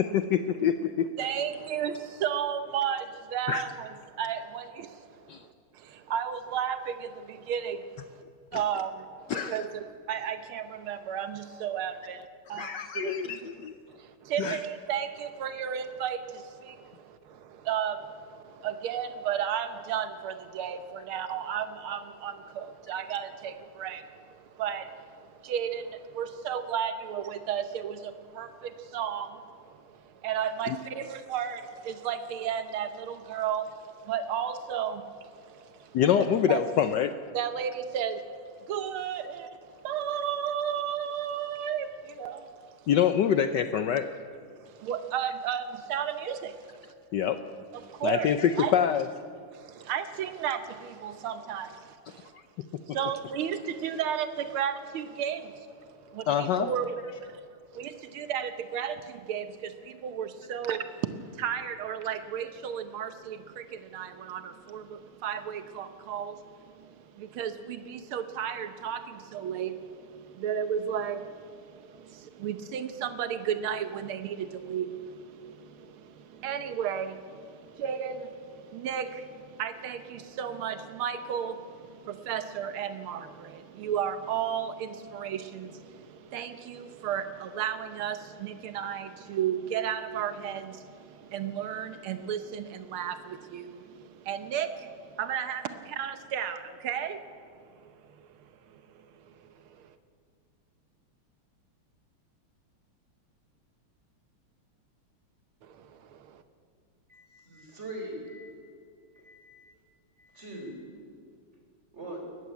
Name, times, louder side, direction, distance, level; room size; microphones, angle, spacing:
voice 1, 0.0-1.1 3.5-3.7 5.3-5.5 8.5-8.6 9.3-9.7 12.5-13.8 14.4-14.6 30.7-30.8 35.9-37.1 42.9-44.1 47.1-47.4 48.0-49.1 52.1-52.4 52.9-53.0 56.3-56.7, left 9 dB, 70° left, 1.1 m, -26 dB
voice 2, 1.2-5.4 5.7-8.2 8.5-12.7 13.0-13.1 13.9-36.6 37.3-38.3 38.5-42.9 44.6-46.9 47.8-48.3 48.6-48.7 49.5-52.3 52.9-57.4 57.7-97.3 97.5-98.3 98.7-100.0 105.6-106.4, right 8 dB, 80° right, 1.7 m, -34 dB
voice 3, 107.1-108.7 109.1-109.7 110.2-110.8 111.9-112.2, right 1 dB, 30° right, 4.7 m, -42 dB
19.5 x 14.5 x 9.4 m
omnidirectional pair, 2.4 m